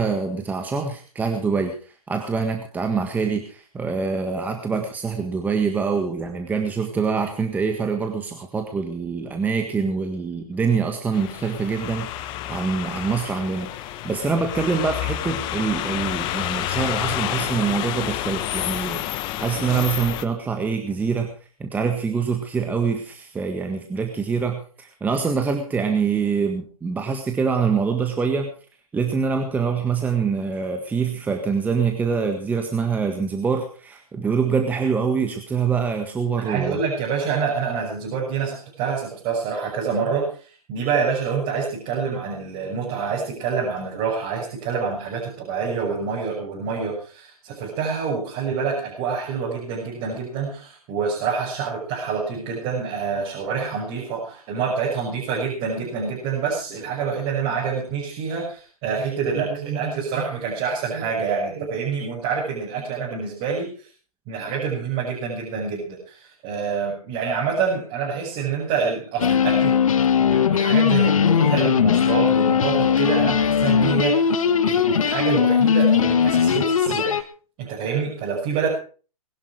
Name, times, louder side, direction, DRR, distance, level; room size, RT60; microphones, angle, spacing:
voice 1, 0.0-21.3 21.6-28.5 28.9-36.8, right 5 dB, 10° right, 5 dB, 1.6 m, -25 dB
sound 1, 11.1-20.2, left 13 dB, 25° left, 1.3 m, -29 dB
voice 2, 36.4-63.9 64.3-69.8 70.2-77.2 77.6-78.7, right 5 dB, 30° right, -3 dB, 6.4 m, -27 dB
sound 2, 69.2-77.2, left 7 dB, 65° left, 1.5 m, -19 dB
21.0 x 12.0 x 4.8 m, 0.40 s
hypercardioid pair, 135°, 19 cm